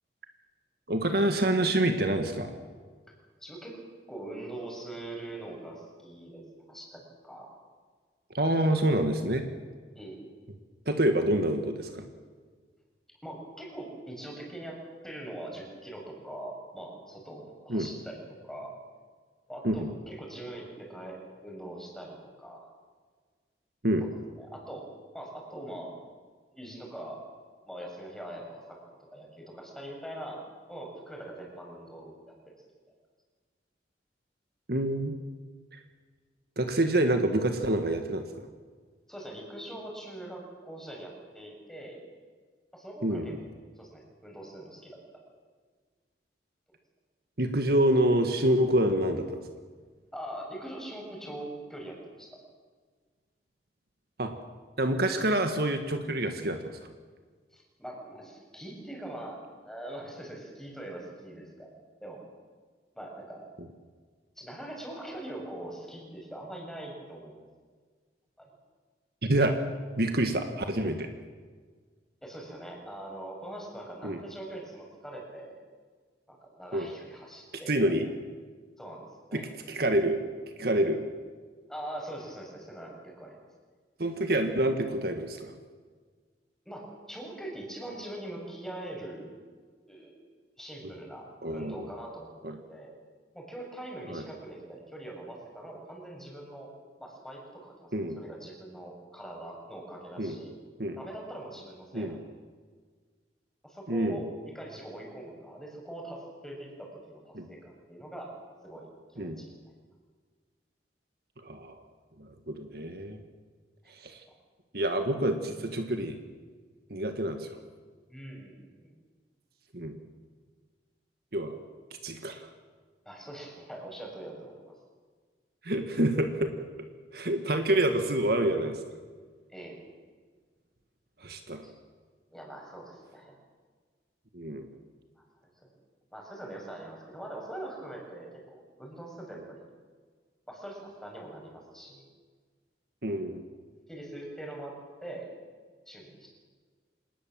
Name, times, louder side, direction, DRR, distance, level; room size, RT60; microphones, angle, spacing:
voice 1, 0.9-2.5 8.3-9.4 10.9-12.0 17.7-17.9 19.6-19.9 23.8-24.1 34.7-35.2 35.7-35.8 36.6-38.5 43.0-43.4 47.4-49.4 54.2-54.3 54.8-56.7 63.6-63.7 69.2-69.6 70.0-71.1 74.0-74.2 76.7-76.9 77.7-78.1 79.3-80.2 80.6-81.0 84.0-85.5 91.4-91.9 92.4-92.6 94.1-94.2 97.9-98.2 100.2-100.4 100.8-101.0 101.9-102.2 103.9-104.2 107.3-107.5 109.2-109.4 111.4-111.8 112.2-113.2 113.9-114.2 114.7-116.2 116.9-117.6 119.7-120.0 121.3-121.6 122.0-122.5 125.6-126.5 127.1-128.8 131.2-131.7 134.3-134.7 143.0-143.3, right 1 dB, 60° right, 6 dB, 1.8 m, -27 dB
voice 2, 3.4-3.8 4.1-7.5 9.9-10.2 13.2-18.7 19.5-22.7 24.0-24.1 24.4-24.9 25.1-25.9 26.5-27.2 27.6-30.4 30.7-32.5 39.1-42.0 42.7-43.3 43.8-45.0 50.1-52.4 57.5-59.4 59.6-62.2 62.9-63.5 64.4-67.4 68.4-68.5 72.2-75.6 76.3-77.9 78.8-79.4 81.7-83.4 86.6-89.3 89.9-90.2 90.6-92.9 93.3-96.7 97.0-100.5 101.0-102.2 103.6-104.2 104.5-108.3 108.6-109.5 118.1-118.9 123.0-124.7 129.5-129.8 131.6-131.7 132.3-133.3 135.6-135.7 136.1-139.6 140.5-142.0 143.9-144.8 145.0-145.3 145.9-146.3, right 1 dB, 5° left, -1 dB, 6.6 m, -43 dB
26.5 x 20.0 x 7.7 m, 1.5 s
head